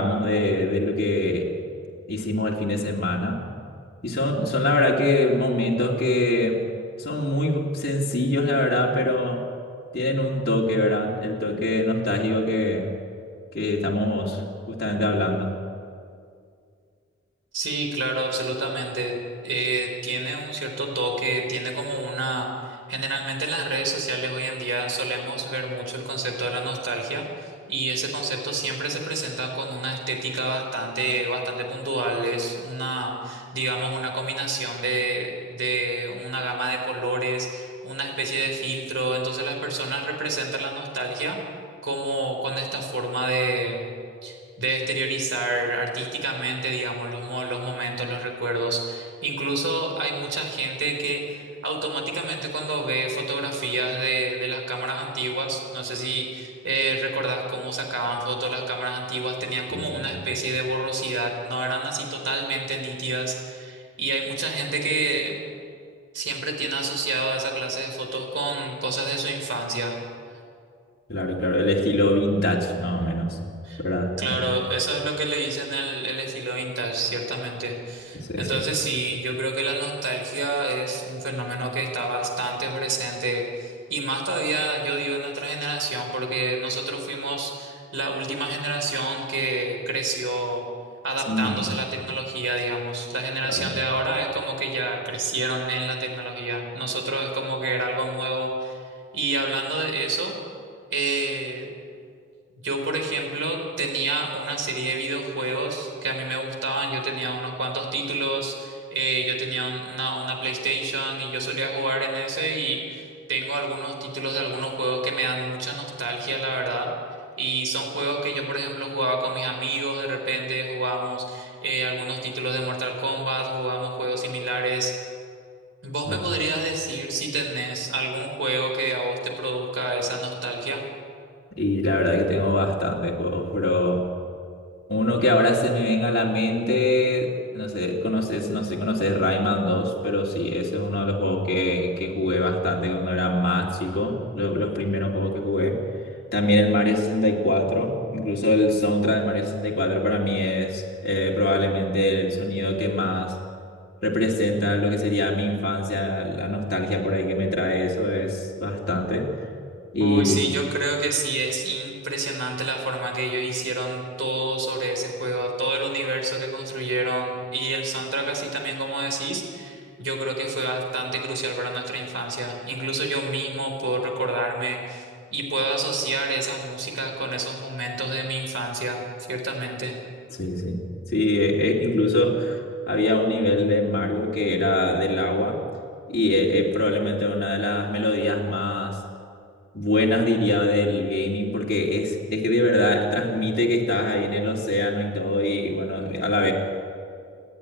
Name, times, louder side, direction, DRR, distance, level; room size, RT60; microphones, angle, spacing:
voice 1, 0.0-1.5 2.1-3.4 4.0-6.6 7.0-9.4 9.9-12.9 13.5-15.6 59.7-60.2 71.1-73.4 73.8-74.6 78.1-78.5 91.3-91.7 93.5-93.7 126.1-126.2 131.6-134.0 134.9-145.8 146.3-153.4 154.0-159.4 159.9-160.5 180.4-180.8 181.1-185.6 186.1-189.0 189.7-196.5, left 1 dB, 50° left, -2 dB, 2.6 m, -23 dB
voice 2, 17.5-19.1 19.4-41.4 41.8-43.8 44.2-65.4 66.1-70.0 73.7-73.8 74.2-90.7 91.0-98.8 99.1-100.3 100.9-101.7 102.6-116.9 117.4-124.9 125.8-130.8 160.0-179.0 179.3-179.9, right 2 dB, 80° right, 3 dB, 4.0 m, -28 dB
29.5 x 10.0 x 9.7 m, 2.2 s
head